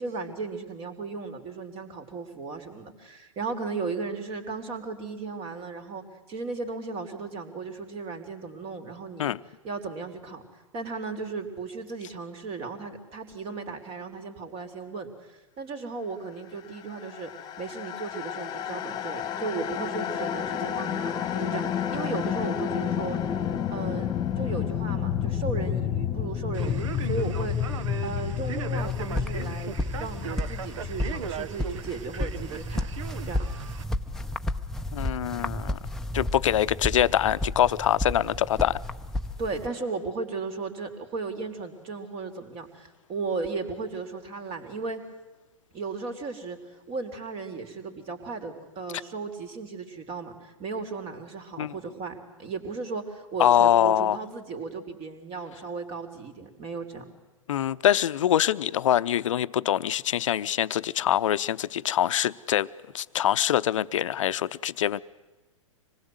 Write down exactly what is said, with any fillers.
这软件你是肯定要会用的，比如说你像考托福啊什么的。然后可能有一个人就是刚上课第一天完了，然后其实那些东西老师都讲过，就说这些软件怎么弄，然后你嗯。要怎么样去考。但他呢，就是不去自己尝试，然后他他题都没打开，然后他先跑过来先问。但这时候我肯定就第一句话就是没事，你做题的时候你就知道怎么做，就我不会说是什么事情帮你做，就是这样。因为有的时候我会觉得说，嗯，就有句话嘛，就授人以鱼不如授人以渔，所以我会呃用另外的方式来让别人自己去尝试、自己去解决或者自己去看，这样。嗯，就不给他一个直接的答案，去告诉他在哪能找到答案。对，但是我不会觉得说这会有厌蠢症或者怎么样，我也不会觉得说他懒，因为有的时候确实问他人也是个比较快的呃收集信息的渠道嘛，没有说哪个是好或者坏，嗯、也不是说我我纯靠自己我就比别人要稍微高级一点，没有这样。嗯，但是如果是你的话，你有一个东西不懂，你是倾向于先自己查或者先自己尝试，再尝试了再问别人，还是说就直接问？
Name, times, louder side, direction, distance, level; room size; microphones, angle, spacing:
voice 1, 0.0-6.0 6.3-9.4 9.6-10.4 10.7-15.1 15.6-17.3 17.6-23.2 23.7-24.1 24.4-27.8 28.0-32.9 33.2-33.5 39.4-45.0 45.7-46.6 46.9-57.0, right 4 dB, 35° right, 3.8 m, -35 dB
sound 1, 16.9-32.1, left 9 dB, 25° left, 1.6 m, -30 dB
Male speech man speaking, 26.5-33.8, right 8 dB, 65° right, 1.2 m, -38 dB
sound 2, 28.8-39.7, left 1 dB, ahead, 0.9 m, -33 dB
voice 2, 34.9-35.8 36.1-38.8 51.6-51.7 53.4-54.2 57.5-65.0, left 11 dB, 65° left, 0.7 m, -24 dB
26.0 x 20.0 x 8.0 m
hypercardioid pair, 110°, 17 cm